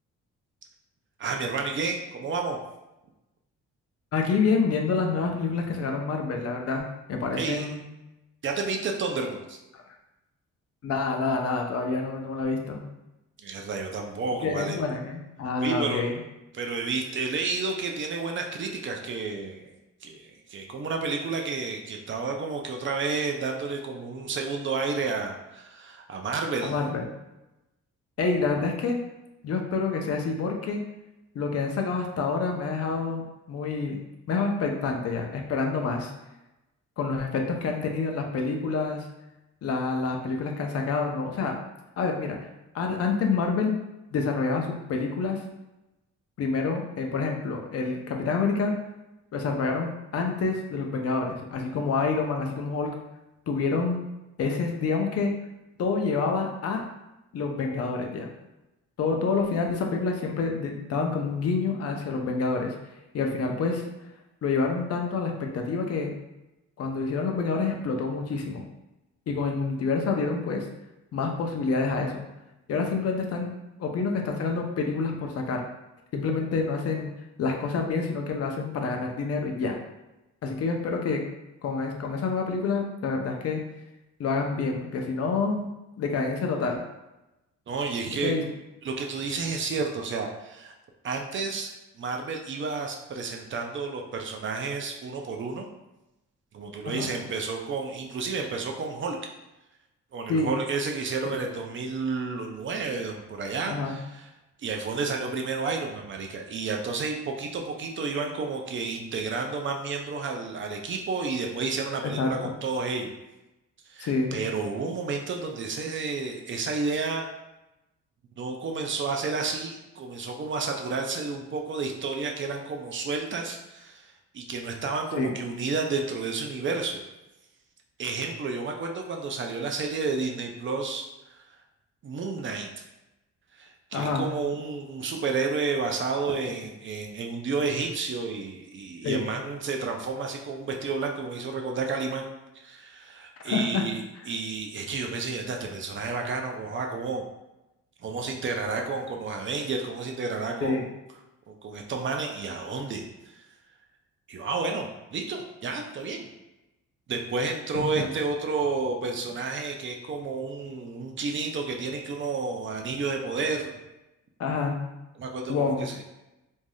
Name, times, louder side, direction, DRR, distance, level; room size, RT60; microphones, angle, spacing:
voice 1, 1.2-2.6 7.4-7.7 8.4-9.6 13.4-14.8 15.6-16.1 16.5-19.7 20.0-26.7 87.7-88.3 88.8-90.7 91.0-91.7 92.0-95.7 96.5-99.2 100.1-104.3 104.6-113.1 113.9-117.3 118.4-127.0 128.0-131.1 131.3-131.4 132.0-132.7 133.6-142.3 142.5-144.0 144.3-147.2 148.0-150.9 151.5-153.4 154.3-156.2 157.1-163.8 165.2-166.0, right 4 dB, 40° right, 2 dB, 0.4 m, -31 dB
voice 2, 4.1-7.8 10.8-12.8 14.4-16.2 26.6-27.1 28.2-29.0 29.4-30.8 31.3-33.2 33.5-34.0 34.3-36.1 37.0-39.1 39.6-41.5 42.0-42.4 42.7-43.8 44.1-45.4 46.4-48.7 49.3-52.9 53.5-54.0 54.4-55.3 55.8-56.8 57.3-58.3 59.0-62.7 63.1-63.8 64.4-66.1 66.8-68.6 69.3-70.6 71.1-72.2 72.7-73.5 73.8-75.6 76.1-77.1 77.4-79.8 80.4-81.2 81.6-83.6 84.2-85.7 86.0-86.8 88.2-88.4 96.9-97.1 100.3-100.5 101.2-101.4 103.7-103.9 112.0-112.5 114.0-114.4 125.2-125.3 133.9-134.2 139.0-139.3 143.4-143.8 150.6-150.8 157.7-158.1 164.4-164.8 165.5-165.9, left 4 dB, 55° left, 2 dB, 0.6 m, -27 dB
3.2 x 2.6 x 2.2 m, 0.95 s
cardioid pair, 90°, 30 cm